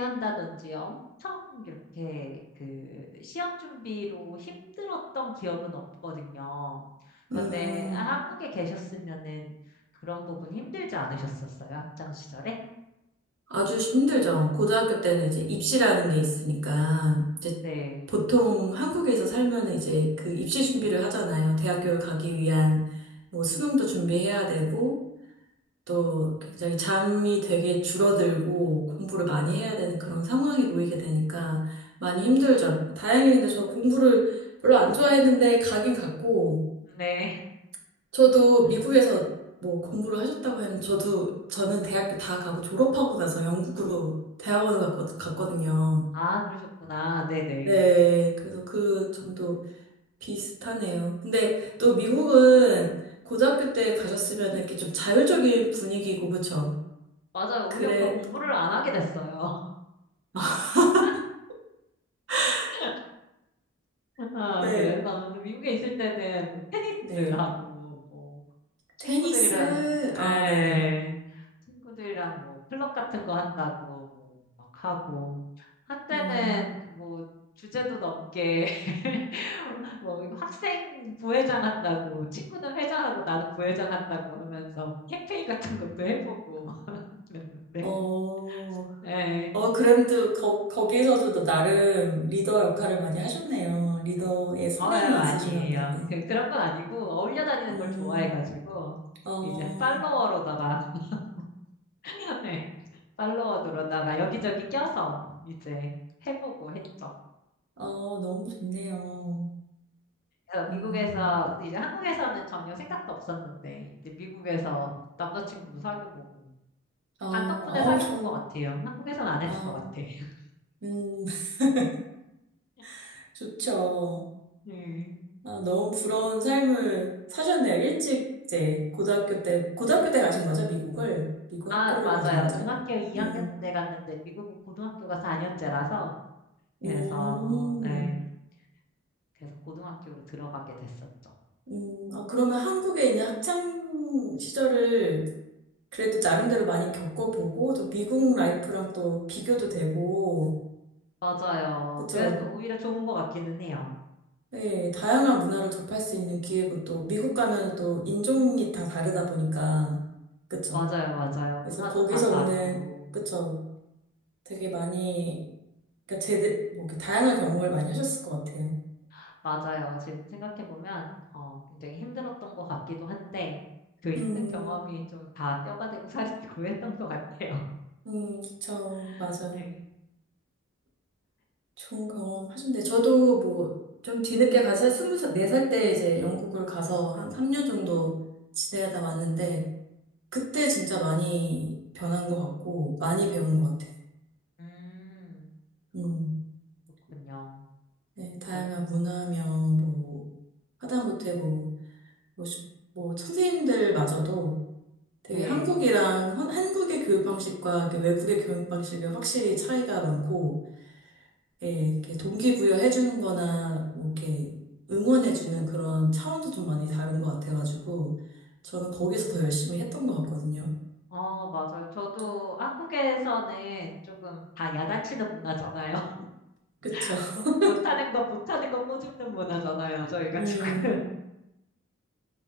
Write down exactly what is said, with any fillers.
한다든지요. 엄청 이렇게 그 시험 준비로 힘들었던 기억은 없거든요. 그런데 음. 한국에 계셨으면은 그런 부분 힘들지 않으셨었어요? 학창 시절에? 아주 힘들죠. 고등학교 때는 이제 입시라는 게 있으니까 이제 네. 보통 한국에서 살면은 이제 그 입시 준비를 하잖아요. 대학교를 가기 위한 뭐 수능도 준비해야 되고 또 굉장히 잠이 되게 줄어들고 공부를 많이 해야 되는 그런 상황에 놓이게 되니까 많이 힘들죠. 다행히 근데 저 공부를 별로 안 좋아했는데 가긴 갔고 네. 저도 미국에서 뭐 공부를 하셨다고 했는데 저도 저는 대학교 다 가고 졸업하고 나서 영국으로 대학원을 갔거, 갔거든요. 아, 그러셨구나. 네네. 네, 그래서 그 정도 비슷하네요. 근데 또 미국은 고등학교 때 가셨으면 이렇게 좀 자율적인 분위기고, 그쵸? 맞아요. 오히려 그래, 공부를 안 하게 됐어요. 아, 네. 그래서 미국에 있을 때는 테니스 네. 하고, 뭐, 친구들이랑, 테니스, 아, 네네. 에 친구들이랑 뭐, 클럽 같은 거 한다고, 뭐, 막 하고. 한때는, 음, 뭐, 주제도 넘게, 뭐, 이거 학생 부회장 한다고, 친구는 회장하고 나는 부회장 한다고 하면서 캠페인 같은 것도 해보고, 그랬는데. 어, 네. 어, 그래도 거, 거기서도 나름 리더 역할을 많이 하셨네요. 리더의 아, 성향이 있으신가 아니에요. 보네. 그, 그런 건 아니고, 어울려 다니는 걸 음, 좋아해가지고, 이제 어, 팔로워로다가, 네, 팔로워로다가 여기저기 껴서 이제 해보고 했죠. 어, 너무 좋네요. 그래서 음, 미국에서, 이제 한국에서는 전혀 생각도 없었는데, 이제 미국에서 남자친구도 사귀어 보고, 어, 간 덕분에 어, 사귀는 것 좋은, 같아요. 한국에서는 안 했을 것 어, 같아. 음, 좋죠. 음. 아, 너무 부러운 삶을 사셨네요. 일찍 이제 고등학교 때, 고등학교 때 가신 거죠, 미국을? 미국 아, 학교를 가신 맞아요. 거죠? 중학교 이 학년 음, 때 갔는데, 미국은 고등학교가 사 년제라서, 그래서, 음, 네, 그래서 고등학교로 들어가게 됐었죠. 음, 아, 그러면 한국에 있는 학창 시절을 그래도 나름대로 많이 겪어보고, 또 미국 라이프랑 또 비교도 되고, 맞아요. 그래서 그쵸? 오히려 좋은 것 같기는 해요. 네, 다양한 문화를 접할 수 있는 기회고 또 미국 가면 또 인종이 다 다르다 보니까, 그쵸? 맞아요, 맞아요. 그래서 문화도 다 거기서 오는, 다르고. 그쵸? 되게 많이, 그러니까 제대, 뭐 이렇게 다양한 경험을 많이 하셨을 것 같아요. 맞아요. 지금 생각해보면, 어, 굉장히 힘들었던 것 같기도 한데, 그 힘든 음, 경험이 좀 다 뼈가 되고 살이 되고 했던 것 같아요. 음, 그쵸. 맞아요. 네. 좋은 경험 하셨는데, 저도 뭐, 좀 뒤늦게 가서 스무 살, 네 살 때 이제 영국을 가서 한 삼 년 정도 지내다 왔는데, 그때 진짜 많이 변한 것 같고, 많이 배운 것 같아요. 음, 음, 그렇군요. 네, 어, 다양한 문화며, 뭐, 하다못해 뭐, 뭐, 시- 뭐 선생님들마저도 되게 네. 한국이랑, 한- 한국의 교육 방식과 그 외국의 교육 방식이 확실히 차이가 많고, 예, 이렇게 동기부여 해주는 거나, 뭐 이렇게 응원해주는 그런 차원도 좀 많이 다른 것 같아가지고, 저는 거기서 더 열심히 했던 것 같거든요. 어, 맞아요. 저도 한국에서는 조금 다 야단치는 문화잖아요. 그쵸? 못- 못하는 거, 못하는 거 꼬집는 문화잖아요. 저희가 조금. 음,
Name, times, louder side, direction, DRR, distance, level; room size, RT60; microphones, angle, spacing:
voice 1, 0.0-6.9 7.4-9.5 10.0-12.6 17.6-18.1 36.9-37.4 46.1-47.8 57.3-59.6 61.0-61.1 62.7-62.9 64.2-68.4 69.0-74.4 74.7-77.2 77.6-87.9 88.5-88.6 89.0-89.6 94.8-99.0 99.4-101.2 102.0-102.7 103.2-106.0 106.2-107.1 110.5-114.9 115.2-116.5 117.3-120.3 124.7-125.2 131.7-136.1 136.8-138.3 139.4-140.9 151.2-153.9 160.7-163.1 169.1-173.6 174.0-176.3 176.6-177.6 178.9-179.8 194.6-195.5 197.1-197.6 198.5-198.6 205.3-205.8 221.1-226.3 226.9-231.0, left 2 dB, 45° left, 1 dB, 0.3 m, -32 dB
voice 2, 7.3-8.1 13.5-17.5 18.1-22.8 23.3-25.0 25.9-36.6 38.1-39.2 39.6-44.1 44.4-46.0 47.7-49.6 50.2-52.9 53.2-56.7 57.8-58.1 60.3-61.1 62.3-62.8 64.6-64.9 67.1-67.4 69.0-70.8 76.1-76.6 87.8-88.9 89.5-96.1 97.7-98.3 99.3-99.9 107.8-109.5 110.7-111.3 117.2-118.3 119.5-119.8 120.8-121.9 122.8-124.2 125.4-128.2 128.5-131.2 131.5-132.6 133.1-133.5 136.8-138.1 141.7-145.2 145.9-150.5 152.1-152.4 154.5-160.0 160.5-160.8 161.9-162.8 163.1-163.6 164.5-165.4 166.1-168.7 174.2-174.8 178.1-179.7 181.8-183.7 184.0-188.1 188.6-189.6 190.3-193.7 195.9-196.3 198.2-200.2 200.8-201.7 202.4-202.5 203.0-204.5 205.3-210.6 211.6-214.5 214.9-218.1 218.7-220.7 226.8-227.7 230.4-231.0, right 1 dB, 65° right, 0 dB, 0.6 m, -26 dB
3.2 x 2.2 x 2.4 m, 0.86 s
head